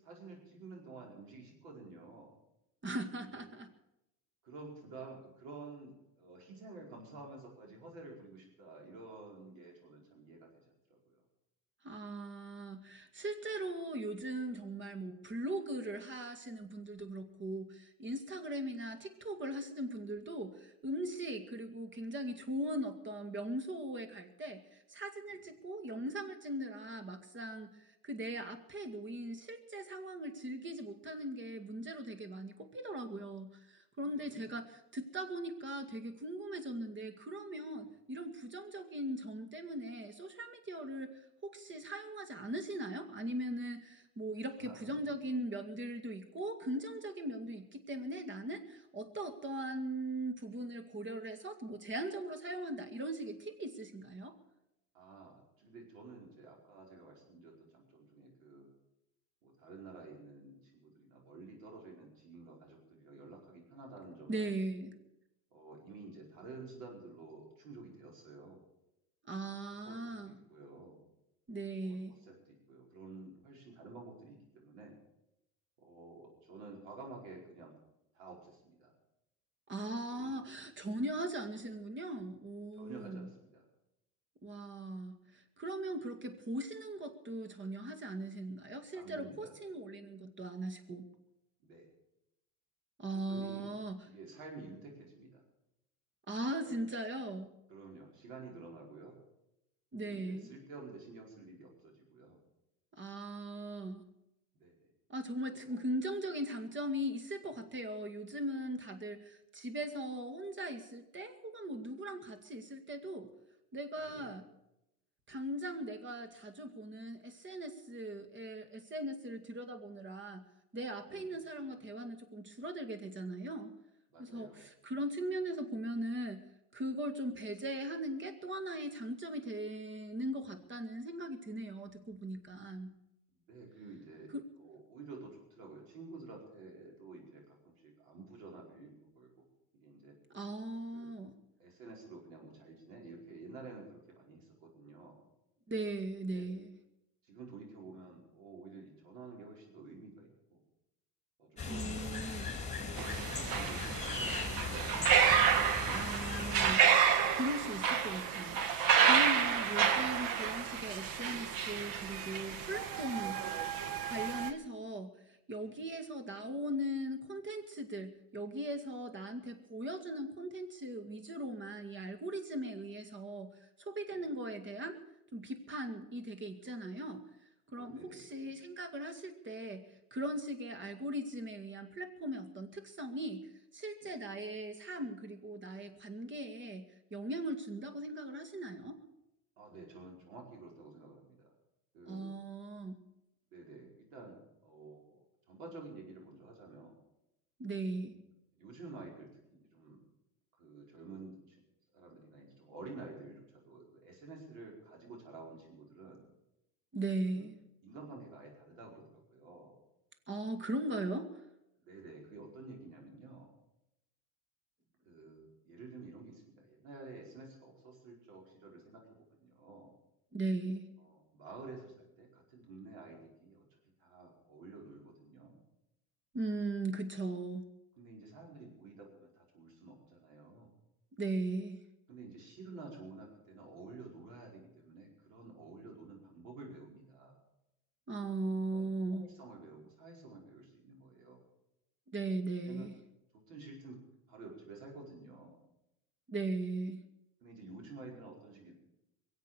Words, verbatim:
사진을 찍는 동안 음식이 식거든요. 그 그런 부담 그런 어 '희생을 감수하면서까지 허세를 부리고 싶다.' 이런 게 저는 참 이해가 되지 않더라고요. 아. 실제로 요즘 정말 뭐 블로그를 하시는 분들도 그렇고 인스타그램이나 틱톡을 하시는 분들도 음식 그리고 굉장히 좋은 어떤 명소에 갈 때 사진을 찍고 영상을 찍느라 막상 그 내 앞에 놓인 실제 상황을 즐기지 못하는 게 문제로 되게 많이 꼽히더라고요. 그런데 제가 듣다 보니까 되게 궁금해졌는데 그러면 이런 부정적인 점 때문에 소셜 미디어를 혹시 사용하지 않으시나요? 아니면은 뭐 이렇게 아. 부정적인 면들도 있고 긍정적인 면도 있기 때문에 '나는 어떠어떠한 부분을 고려를 해서 뭐 제한적으로 사용한다.' 이런 식의 팁이 있으신가요? 아 근데 저는 인제 아까 제가 말씀드렸던 장점 중에 그 뭐 다른 나라에 있는 친구들이나 멀리 떨어져 있는 지인과 가족들이랑 연락하기 편하다는 점은 네. 어 이미 인제 다른 수단들로 충족이 되었어요. 뭐 카카오톡도 아. 있고요. 뭐 네. 왓츠앱도 있고요. 그런 훨씬 다른 방법들이 있기 때문에 어 저는 과감하게 그냥 다 없앴습니다. 아. 그 전혀 하지 않으시는군요. 전혀 하지 오. 않습니다. 와. 그러면 그렇게 보시는 것도 전혀 하지 않으시는가요? 안 실제로 봅니다. 포스팅을 올리는 것도 안 하시고. 네. 그랬더니 아. 이게 삶이 윤택해집니다. 아 진짜요? 그럼요. 시간이 늘어나고요. 인제 네. 쓸데없는 데 신경 쓸 일이 없어지고요. 아. 네네. 아 정말 등 어 긍정적인 장점이 있을 것 같아요. 요즘은 다들 집에서 혼자 있을 때 혹은 뭐 누구랑 같이 있을 때도 네네. 내가 당장 내가 자주 보는 SNS에 SNS를 들여다보느라 내 앞에 있는 네네. 사람과 대화는 쪼끔 줄어들게 되잖아요. 그래서 맞아요. 그런 측면에서 보면은 그걸 좀 배제하는 게 또 하나의 장점이 되는 것 같다는 생각이 드네요, 듣고 보니까. 네. 그리고 인제 그 어 오히려 더 좋더라고요. 친구들한테도 인제 가끔씩 안부 전화를 일부러 걸고 이게 인제 그 아. SNS로 그냥 뭐 "잘 지내?" 이렇게 옛날에는 그렇게 많이 했었거든요. 네 근데 네. 지금 돌이켜 보면 어 오히려 이 전화하는 게 훨씬 더 의미가 있고 어 좀 그렇더라고요. 음. 아. 그럴 수 있을 것 같아요. 그러면 요즘 그런 식의 SNS 그리고 플랫폼 관련해서 여기에서 나오는 콘텐츠들 여기에서 나한테 보여주는 콘텐츠 위주로만 이 알고리즘에 의해서 소비되는 거에 대한 좀 비판이 되게 있잖아요. 그럼 네네. 혹시 생각을 하실 때 그런 식의 알고리즘에 의한 플랫폼의 어떤 특성이 실제 나의 삶 그리고 나의 관계에 영향을 준다고 생각을 하시나요? 아 네. 저는 정확히 그렇다고 생각을 합니다. 그 어. 네네. 일단 어 전반적인 얘기를 먼저 하자면 네. 요즘 아이들 특히 이제 좀 그 젊은 치 사람들이나 이제 좀 어린아이들조차도 그 SNS를 가지고 자라온 친구들은 그 네. 인간관계가 아예 다르다 그러더라고요. 아 그런가요? 네네. 그게 어떤 얘기냐면요. 그 예를 들면 이런 게 있습니다. 옛날에 SNS가 없었을 적 시절을 생각해 보면요. 네. 어 마을에서 살 때 같은 동네 아이들끼리 어차피 다 어울려 놀거든요. 음 그쵸. 근데 인제 사람들이 모이다 보면 다 좋을 수는 없잖아요. 네. 근데 인제 싫으나 좋으나 그때는 어울려 놀아야 되기 때문에 그런 어울려 노는 방법을 배웁니다. 그러니까 어. 통일성을 배우고 사회성을 배울 수 있는 거예요. 왜냐면 네네. 좋든 싫든 바로 옆집에 살거든요. 네. 근데 이제 요즘 아이들은 어떤 식이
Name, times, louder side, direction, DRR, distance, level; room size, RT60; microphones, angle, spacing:
voice 1, 0.0-2.3 3.1-3.4 4.4-10.5 10.9-11.2 25.3-25.4 34.0-34.5 37.8-37.9 44.4-45.0 54.9-58.7 59.4-64.6 65.5-68.6 69.4-69.6 69.8-71.0 71.8-72.0 72.2-75.0 75.8-77.7 78.1-78.9 80.1-80.4 80.9-81.0 82.8-83.6 88.9-89.5 91.6-91.9 93.1-93.7 94.0-95.4 96.6-96.8 97.7-99.1 100.0-102.4 104.6-104.9 105.5-105.8 113.9-114.4 121.1-121.3 121.6-121.8 124.1-124.7 133.5-139.4 139.7-140.1 140.9-141.1 141.6-145.2 146.3-146.4 147.2-150.6 151.4-151.9 152.6-155.2 165.6-165.8 174.1-174.2 177.8-178.6 189.6-191.5 191.9-192.3 193.5-194.4 194.6-195.2 195.5-197.0 198.1-198.2 198.6-200.0 200.5-201.6 201.9-206.2 207.3-207.5 207.8-209.8 211.8-213.5 215.0-219.9 221.0-223.6 224.0-225.6 228.0-230.7 232.1-237.4 238.5-238.9 239.1-241.4 242.6-242.9 243.3-244.0 244.3-245.6 247.4-248.7, right 3 dB, 90° right, 0 dB, 4.9 m, -51 dB
voice 2, 2.8-3.7 11.8-41.1 41.4-54.4 64.3-64.9 69.3-70.4 71.5-72.2 79.7-83.3 84.4-91.1 93.0-94.1 96.3-97.5 99.9-100.5 103.0-104.1 105.1-113.3 113.7-114.4 115.3-120.4 120.7-123.7 124.2-126.4 126.7-132.9 134.3-134.4 140.3-141.4 145.7-146.8 151.7-152.5 155.9-163.4 164.1-175.0 175.3-177.2 177.7-189.0 192.0-193.0 197.6-198.2 206.9-207.6 210.3-211.3 220.3-220.9 226.3-227.7 231.2-231.8 238.1-239.3 242.1-242.9 246.3-247.0, right 1 dB, 30° right, 8 dB, 2.2 m, -39 dB
sound 1, 151.6-156.8, left 4 dB, 20° left, 3.0 m, -38 dB
sound 2, 153.0-164.5, right 8 dB, 65° right, 1.2 m, -30 dB
22.5 x 8.2 x 6.8 m, 0.86 s
supercardioid pair, 95°, 37 cm